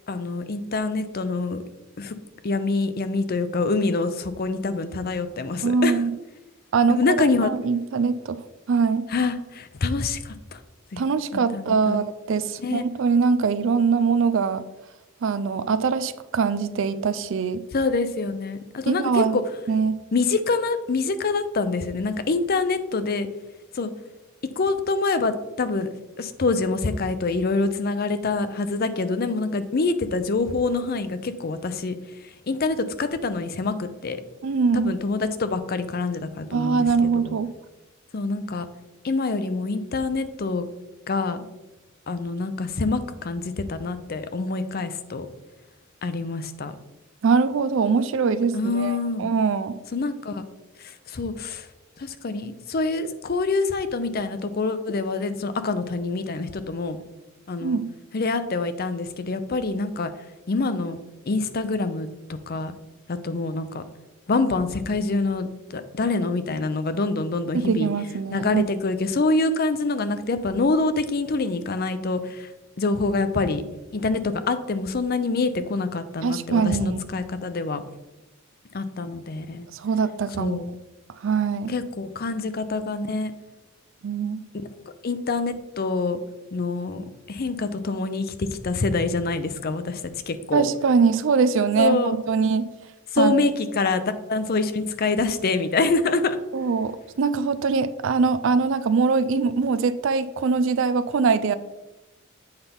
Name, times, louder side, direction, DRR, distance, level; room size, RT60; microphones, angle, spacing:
voice 1, 0.1-1.6 2.0-2.1 2.4-6.0 6.9-7.5 9.1-10.6 10.9-11.0 11.3-12.0 12.6-12.8 17.7-19.4 20.1-23.3 23.7-23.9 24.6-25.9 26.2-31.9 32.5-34.2 34.7-37.4 38.1-38.7 39.0-40.7 41.1-41.5 42.1-45.3 46.0-46.7 48.5-49.3 49.9-50.4 51.1-51.7 52.0-57.0 57.5-57.8 58.1-60.1 60.5-61.0 61.3-62.1 62.5-62.7 63.1-63.8 64.3-65.5 65.7-67.9 68.3-72.5 72.8-73.6 73.9-77.8 78.7-79.7 80.4-80.7 81.7-83.3 84.5-84.7 85.0-86.2 86.5-90.0 90.3-90.6 91.8-92.2 93.1-94.0 94.3-96.4, left 3 dB, 50° left, 11 dB, 0.5 m, -26 dB
voice 2, 5.6-6.1 6.7-8.4 8.7-9.1 11.0-14.6 15.2-17.6 18.9-19.4 19.7-20.0 34.4-34.9 36.5-37.5 47.2-49.7 57.6-57.9 67.5-68.6 76.2-77.0 79.7-80.6 81.2-81.7 84.0-84.4 90.5-92.7 93.2-93.4 96.5-96.9 97.2-101.5, right 5 dB, 65° right, 13 dB, 0.4 m, -22 dB
8.0 x 5.6 x 3.5 m, 1.0 s
head